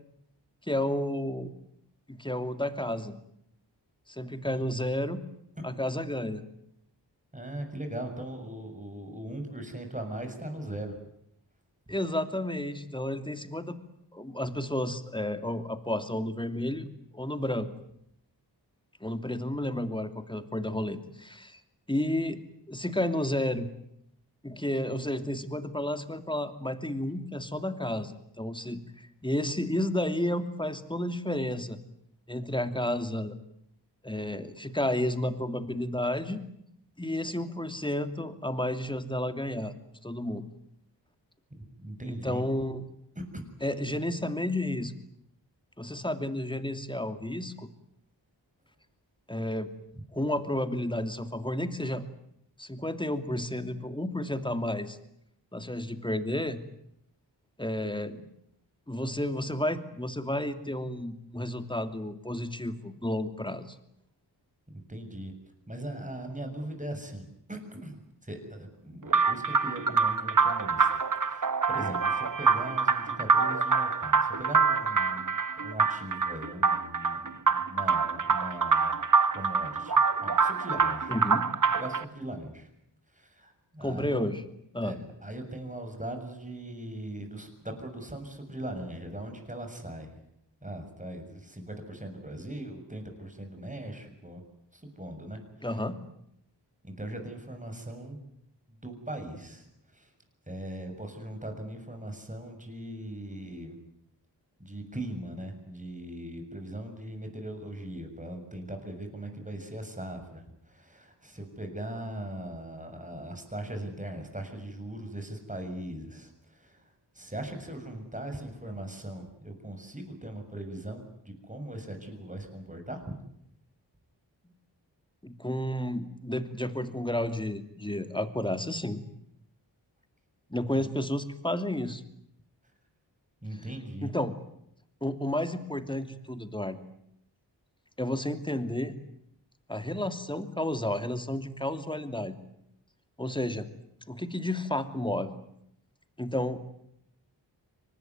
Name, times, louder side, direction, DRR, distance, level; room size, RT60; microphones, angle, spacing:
voice 1, 0.6-1.5 2.1-3.1 4.1-5.2 5.6-6.4 11.9-13.8 14.1-16.9 17.1-17.7 19.0-21.6 21.9-22.4 22.7-23.7 24.4-31.8 32.3-33.4 34.0-36.4 37.0-39.7 40.0-40.4 42.1-42.8 43.6-44.9 45.8-47.7 49.3-49.7 50.1-52.0 52.6-55.0 55.5-56.6 57.6-58.2 58.9-63.8 81.1-81.5 83.8-84.4 84.7-85.0 95.6-96.0 125.2-129.0 130.5-132.0 134.0-134.3 135.0-136.8 138.0-139.0 139.7-142.4 143.2-143.7 144.1-145.3 146.2-146.6, left 1 dB, 10° left, 9 dB, 2.9 m, -31 dB
voice 2, 7.3-11.0 11.9-12.0 41.8-42.4 43.2-43.4 64.7-65.3 65.7-70.9 71.2-75.3 75.6-79.0 79.3-79.9 80.2-81.1 81.7-82.7 83.1-84.2 84.8-90.1 90.6-94.4 94.7-95.8 96.8-98.2 98.7-99.7 99.9-100.1 100.5-103.8 104.6-116.9 117.1-123.1 130.8-130.9 133.4-134.1, right 1 dB, 15° right, 5 dB, 7.1 m, -40 dB
sound 1, 69.1-82.0, right 5 dB, 45° right, 1.4 m, -26 dB
24.5 x 20.0 x 9.7 m, 0.74 s
cardioid pair, 40°, 44 cm